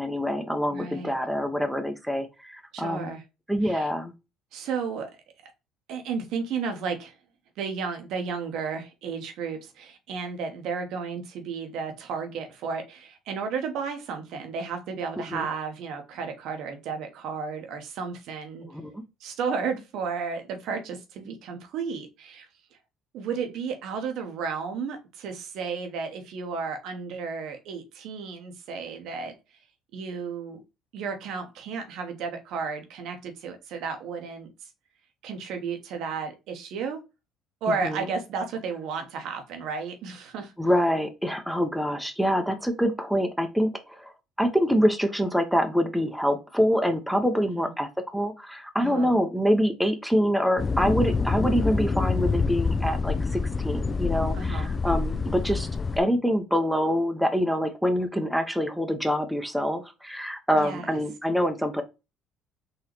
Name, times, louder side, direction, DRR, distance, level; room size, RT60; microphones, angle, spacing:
voice 1, 0.0-3.1 3.5-4.1 15.3-15.5 18.6-19.0 37.8-38.1 40.6-44.1 44.4-55.7 56.0-61.8, equal, ahead, 6 dB, 0.8 m, -25 dB
voice 2, 0.7-1.1 2.7-3.2 3.6-3.9 4.5-5.1 5.4-5.5 5.9-7.2 7.6-18.7 19.2-22.5 23.1-29.3 29.9-30.6 30.9-34.5 35.2-37.0 37.6-40.5 47.5-47.7 48.8-49.2 54.3-54.7 60.5-60.9, right 5 dB, 70° right, 5 dB, 0.9 m, -33 dB
sound 1, 50.6-56.0, left 4 dB, 35° left, 0.4 m, -26 dB
4.0 x 2.7 x 3.0 m, 0.27 s
hypercardioid pair, 65°, 0 cm